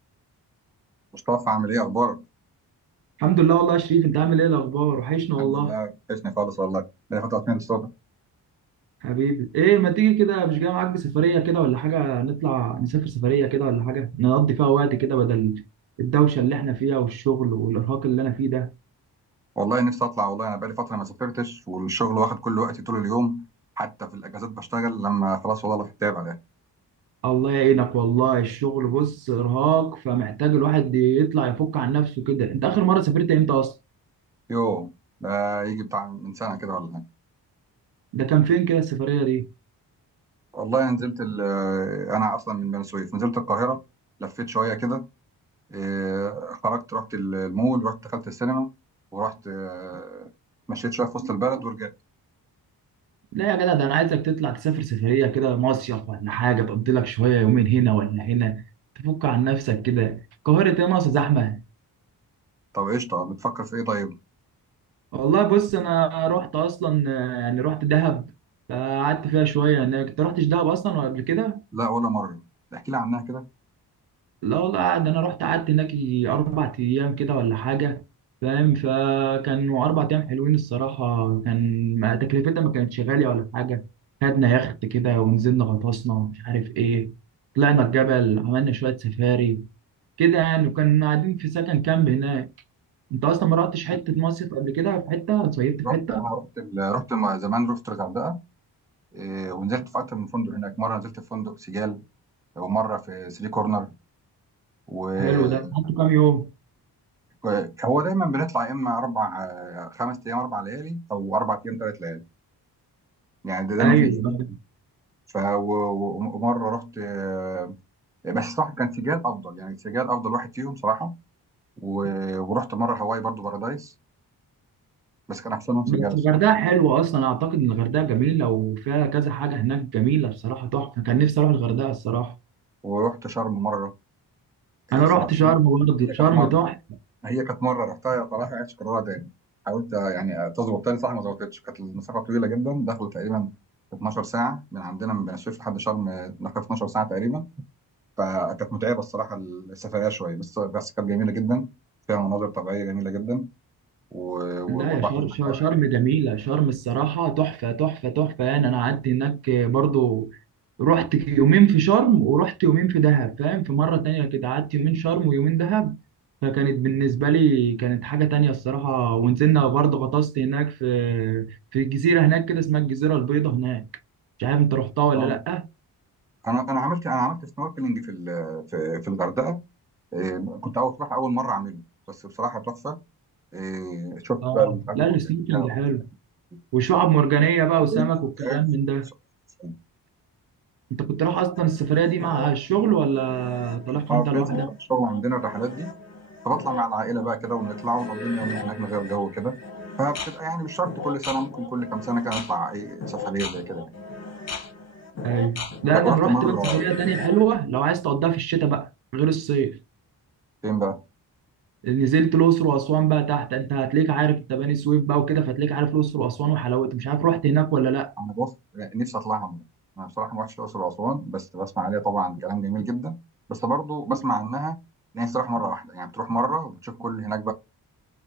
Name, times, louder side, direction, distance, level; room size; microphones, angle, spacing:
voice 1, 1.1-2.2 5.4-7.9 19.6-23.4 23.8-26.4 34.5-34.9 35.2-37.0 40.5-43.8 44.2-45.1 45.7-48.7 49.1-50.3 50.7-51.9 62.7-64.2 71.7-72.4 72.7-73.5 95.8-98.4 99.1-102.0 102.6-103.9 104.9-105.7 107.4-112.2 113.4-114.4 115.3-117.8 118.2-121.1 121.8-123.9 125.3-126.4 132.8-133.9 134.9-135.5 136.0-136.6 137.2-139.3 139.7-143.5 143.9-147.4 148.2-151.7 152.1-153.5 154.1-155.6 175.2-175.3 176.4-179.6 180.1-183.0 183.5-185.2 185.5-185.7 187.9-188.1 188.4-188.6 189.6-189.8 194.1-195.9 196.4-199.6 200.0-203.9 205.9-206.9 210.6-211.0 218.2-219.6 220.0-223.1 223.5-224.8 225.1-227.5, right 3 dB, 10° right, 0.5 m, -27 dB
voice 2, 3.2-5.8 9.0-15.6 16.0-18.7 27.2-33.7 38.1-39.5 53.3-58.6 59.0-61.6 65.1-68.2 68.7-71.6 74.4-78.0 78.4-83.8 84.2-87.1 87.6-89.7 90.2-92.5 93.1-96.2 105.2-106.5 113.8-114.3 125.9-132.3 134.9-136.7 154.7-160.3 160.8-166.0 166.4-173.8 174.4-175.6 184.4-186.0 186.7-189.1 190.9-194.7 205.2-209.8 211.8-218.1, right 10 dB, 70° right, 0.5 m, -22 dB
sound 1, 191.6-207.4, left 4 dB, 40° left, 0.8 m, -36 dB
2.5 x 2.2 x 2.2 m
cardioid pair, 60°, 41 cm